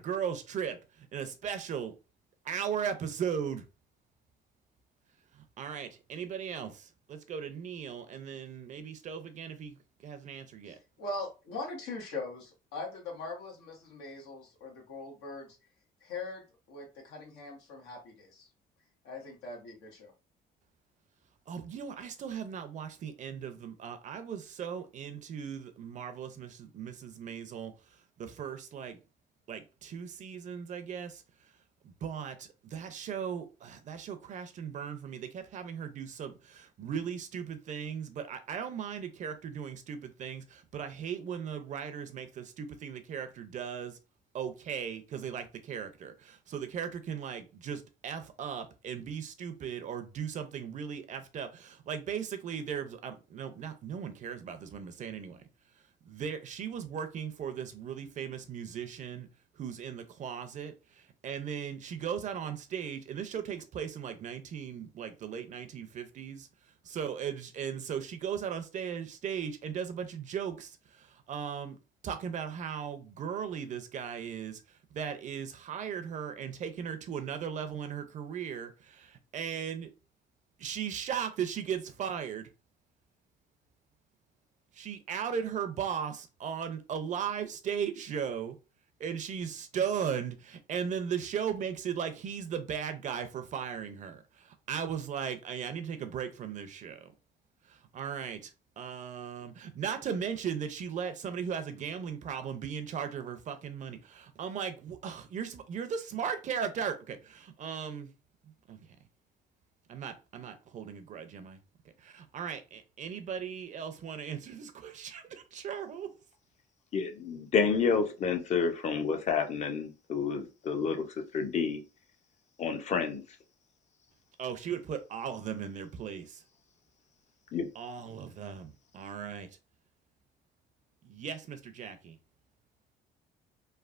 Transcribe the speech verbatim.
girls trip in a special hour episode. All right, anybody else? Let's go to Neil, and then maybe Stove again if he hasn't answered yet. Well, one or two shows, either The Marvelous Missus Maisels or The Goldbergs, paired with the Cunninghams from Happy Days. I think that'd be a good show. Oh, you know what? I still have not watched the end of the... Uh, I was so into the Marvelous Missus Maisel, the first, like, like two seasons, I guess. But that show, that show crashed and burned for me. They kept having her do some really stupid things, but I, I don't mind a character doing stupid things, but I hate when the writers make the stupid thing the character does okay because they like the character. So the character can, like, just F up and be stupid or do something really effed up. Like, basically, there's... Um, no, not, no one cares about this, but I'm going to say it anyway. There, she was working for this really famous musician who's in the closet, and then she goes out on stage, and this show takes place in like nineteen, like the late nineteen fifties. So and, and so she goes out on stage, stage and does a bunch of jokes, um, talking about how girly this guy is that is hired her and taken her to another level in her career, and she's shocked that she gets fired. She outed her boss on a live stage show. And she's stunned, and then the show makes it like he's the bad guy for firing her. I was like, I, I need to take a break from this show. All right. Um, not to mention that she let somebody who has a gambling problem be in charge of her fucking money. I'm like, you're you're the smart character. Okay. Um, okay. I'm not I'm not holding a grudge, am I? Okay. All right. Anybody else want to answer this question to Charles? Yeah, Danielle Spencer from What's Happening, who was the little sister D on Friends. Oh, she would put all of them in their place. Yeah. All of them. All right. Yes, Mister Jackie.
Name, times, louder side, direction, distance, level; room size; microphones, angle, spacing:
voice 1, 0.0-1.9 2.4-3.6 5.3-9.8 10.0-10.8 21.5-29.0 29.5-31.2 31.8-44.0 44.3-55.4 56.1-59.3 59.6-66.5 66.8-71.8 72.0-79.9 80.6-82.5 84.7-88.6 89.0-97.1 97.7-108.1 108.7-108.8 109.9-111.6 112.3-116.1 124.4-126.4 127.7-129.5 131.0-132.2, right 7 dB, 45° right, 0.5 m, -37 dB
voice 2, 10.7-15.6 16.0-16.4 16.7-18.5 19.0-20.1, left 3 dB, 85° left, 1.1 m, -41 dB
voice 3, 116.9-121.1 121.3-121.8 122.6-123.2 127.5-127.7, left 5 dB, 45° left, 0.6 m, -29 dB
3.2 x 2.2 x 2.4 m
cardioid pair, 110°, 17 cm